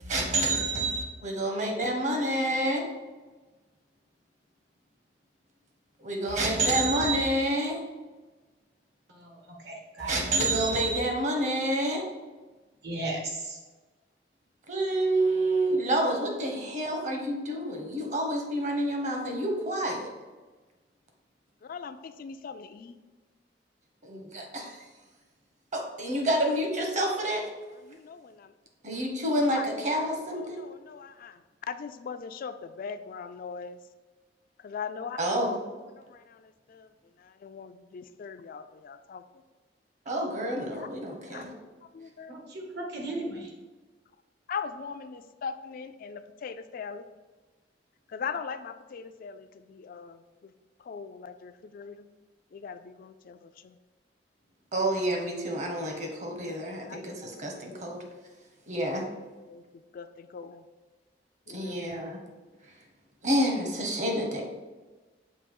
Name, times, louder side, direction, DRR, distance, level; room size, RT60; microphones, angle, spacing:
voice 1, 0.0-2.9 6.0-7.8 10.0-12.0 14.7-20.1 24.0-24.8 25.7-27.5 28.8-30.6 35.2-35.5 40.1-41.5 54.7-58.0 58.7-59.0 61.5-62.2 63.2-64.5, right 1 dB, 45° right, 2 dB, 1.2 m, -28 dB
voice 2, 9.1-10.3 12.8-13.6 42.3-43.5, right 2 dB, 65° right, 0 dB, 1.5 m, -36 dB
voice 3, 21.6-23.0 27.7-28.5 28.9-29.0 29.5-29.7 30.3-33.8 34.6-35.3 35.7-36.9 37.2-39.4 40.7-40.9 41.3-41.4 41.9-42.3 44.5-47.1 48.1-50.5 50.8-52.1 52.5-53.8 56.9-57.0 57.4-57.8 59.4-60.6 61.5-62.0, left 6 dB, 50° left, 10 dB, 0.3 m, -40 dB
6.8 x 2.9 x 5.3 m, 1.2 s
head